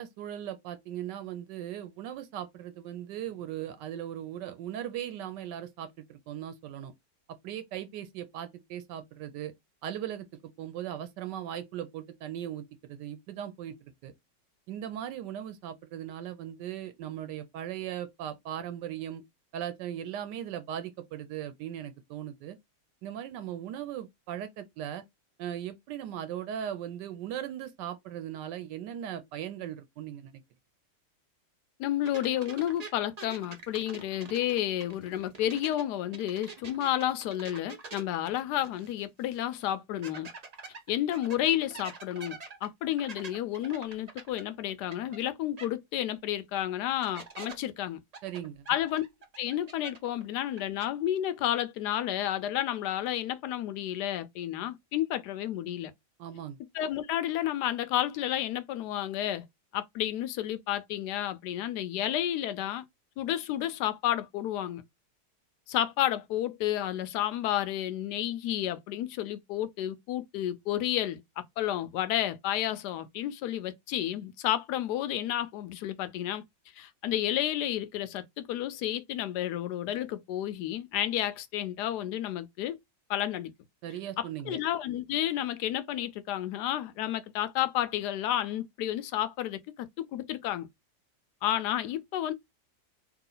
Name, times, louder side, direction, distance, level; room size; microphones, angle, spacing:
voice 1, 0.0-6.9 7.4-9.5 9.8-10.3 10.6-13.8 14.0-14.1 14.7-19.2 19.5-22.6 23.0-25.0 25.4-30.4 48.2-48.6 56.2-56.6 83.8-84.6, right 10 dB, 85° right, 1.2 m, -38 dB
voice 2, 31.8-40.3 40.9-48.0 48.7-49.0 49.4-55.9 56.7-59.4 59.7-62.9 63.2-64.8 65.7-76.4 76.7-82.8 83.1-83.5 84.2-90.7 91.4-92.3, left 12 dB, 80° left, 1.1 m, -31 dB
Swiping Glass, 32.0-35.8 36.1-39.0 39.3-39.4 40.0-45.3 45.6-45.7 46.5-46.6 47.0-47.5 48.1-50.2 50.5-50.9, right 4 dB, 60° right, 0.4 m, -45 dB
3.1 x 2.9 x 3.8 m
omnidirectional pair, 1.8 m